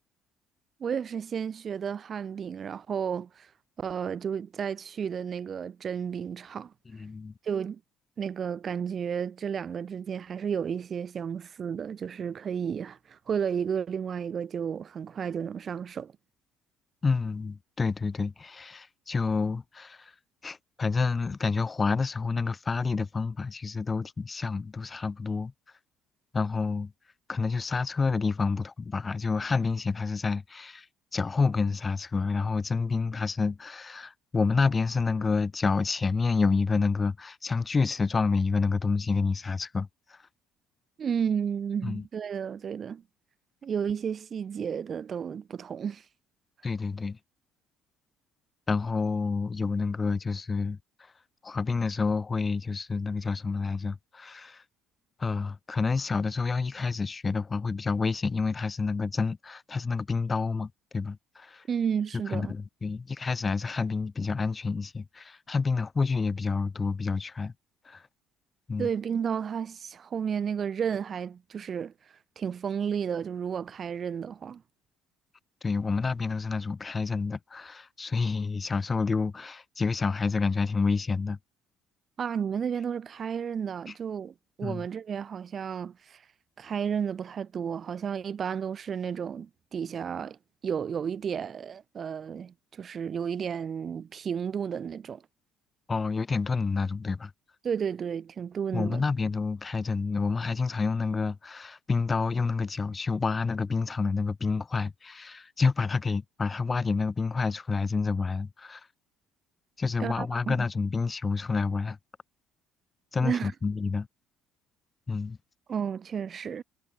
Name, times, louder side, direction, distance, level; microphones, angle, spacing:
voice 1, 0.8-3.5 3.8-6.7 7.4-7.8 8.2-16.1 41.0-43.0 43.6-46.1 61.7-62.5 68.8-74.6 82.2-86.3 86.6-90.4 90.6-95.2 97.6-99.0 110.0-110.7 113.2-113.5 115.7-116.6, right 7 dB, 45° right, 0.6 m, -32 dB
voice 2, 7.0-7.3 17.0-20.1 20.4-25.5 26.3-26.9 27.3-30.9 31.1-39.9 41.8-42.0 46.6-47.2 48.7-50.8 51.4-54.6 55.2-61.6 62.3-67.5 67.9-68.0 68.7-68.9 75.6-81.4 84.6-84.9 95.9-97.3 98.7-108.8 109.8-112.0 113.1-114.1 115.1-115.4, left 4 dB, 30° left, 2.2 m, -28 dB
hypercardioid pair, 55°, 0 cm